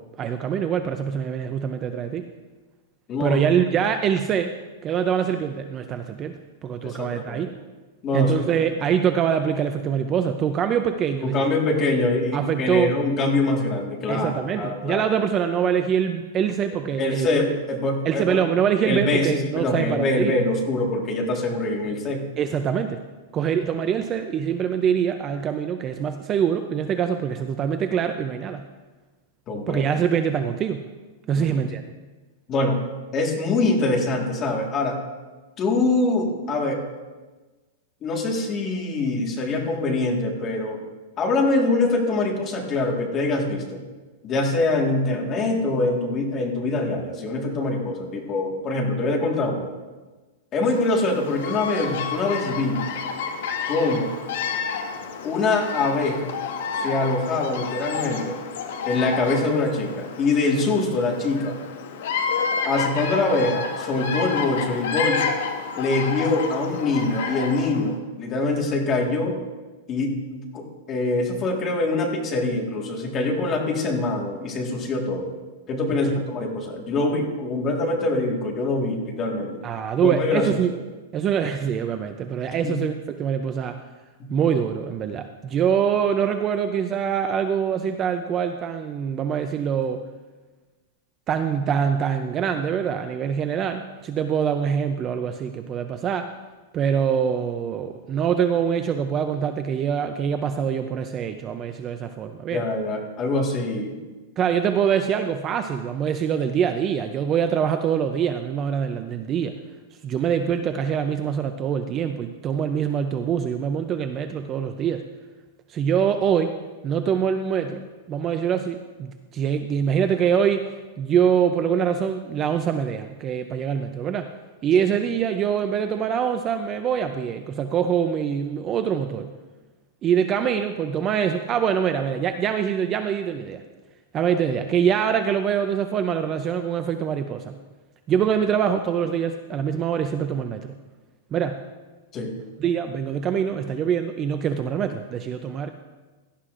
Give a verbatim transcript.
hay dos caminos igual para esa persona que viene justamente detrás de ti. No. Pero ya el, ya el C, que es donde estaba la serpiente, no está en la serpiente, porque tú acabas de estar ahí. No, Entonces, sí. ahí tú acabas de aplicar el efecto mariposa. Tu cambio pequeño. Tu cambio pequeño y afectó un cambio más grande. Claro. Exactamente. Claro, claro. Ya la otra persona no va a elegir el, el C porque. El C. El, el, el C, perdón, no va a elegir el, el B porque no, no sabe para el B, el oscuro, porque ya está seguro en el C. Exactamente. Coger, tomaría el C y simplemente iría al camino que es más seguro, en este caso porque está totalmente claro y no hay nada. Comprendo. Porque ya la serpiente está contigo. No sé si me entiendes. Bueno, es muy interesante, ¿sabes? Ahora, tú, a ver. No sé si sería conveniente, pero háblame de un efecto mariposa claro que te hayas visto, ya sea en internet o en tu, en tu vida diaria, si un efecto mariposa, tipo, por ejemplo, te voy a contar uno. Es muy curioso esto, porque una vez, una vez vi cómo una abeja se alojaba literalmente en la cabeza de una chica, y del susto la chica, acercando la abeja, soltó el bolso, el bolso le dio a un niño y el niño literalmente se cayó y eh, eso fue creo en una pizzería incluso, se cayó con la pizza en mano y se ensució todo. ¿Qué te opinas de efecto mariposa? Yo lo vi completamente verídico, yo lo vi literalmente. Ah, tú ves, eso sí, eso sí, obviamente, pero eso es un efecto mariposa muy duro, en verdad. Yo no recuerdo quizá algo así tal cual tan, vamos a decirlo, tan, tan, tan grande, ¿verdad? A nivel general. Sí te puedo dar un ejemplo, algo así que puede pasar, pero no tengo un hecho que pueda contarte que haya, que haya pasado yo por ese hecho, vamos a decirlo de esa forma. ¿Bien? Ya, ya, algo así. Claro, yo te puedo decir algo fácil, vamos a decirlo del día a día. Yo voy a trabajar todos los días, a la misma hora del, del día. Yo me despierto casi a las mismas horas todo el tiempo y tomo el mismo autobús. Yo me monto en el metro todos los días. Si yo hoy no tomo el metro, vamos a decirlo así, imagínate que hoy yo, por alguna razón, la onza me deja que, para llegar al metro, ¿verdad? Y ese día yo, en vez de tomar la onza, me voy a pie, o sea, cojo mi otro motor. Y de camino, por tomar eso, ah, bueno, mira, mira, ya, ya me hiciste, ya me diste una idea. Ya me diste una idea. Que ya ahora que lo veo de esa forma, lo relaciono con un efecto mariposa. Yo vengo de mi trabajo todos los días a la misma hora y siempre tomo el metro, ¿verdad? Sí. Un día vengo de camino, está lloviendo y no quiero tomar el metro. Decido tomar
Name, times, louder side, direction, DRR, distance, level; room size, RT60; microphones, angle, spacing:
voice 1, 0.0-2.2 3.2-4.5 4.8-7.5 8.1-11.4 12.3-12.9 14.1-17.3 18.1-20.3 22.4-23.0 23.3-28.6 29.7-30.8 31.3-31.8 76.0-76.2 79.6-80.7 81.1-82.9 83.2-83.8 84.3-90.0 91.3-96.3 96.7-102.6 104.4-109.5 110.0-115.0 115.7-116.5 116.8-117.8 118.1-120.6 121.0-124.3 124.6-129.3 130.0-133.6 134.1-137.5 138.1-140.7 141.3-141.6 142.6-145.7, right 8 dB, 20° right, 8 dB, 0.4 m, -24 dB
voice 2, 6.8-7.4 8.0-8.5 11.2-15.0 17.0-18.4 18.8-22.2 29.5-29.8 31.4-31.5 32.5-32.8 33.1-35.0 35.6-36.8 38.0-40.8 41.2-43.8 44.2-49.7 50.5-52.8 53.7-54.1 55.2-56.3 56.8-58.4 58.8-61.6 62.7-65.4 65.8-69.4 69.9-75.3 75.7-79.5 80.0-80.6 82.6-82.8 84.2-84.3 102.5-104.0 142.1-142.3, left 2 dB, 20° left, 1 dB, 1.6 m, -24 dB
Bird vocalization bird call bird song, 50.6-67.9, left 5 dB, 65° left, 1.4 m, -30 dB
17.0 x 11.5 x 2.5 m, 1.3 s
supercardioid pair, 170°, 0 cm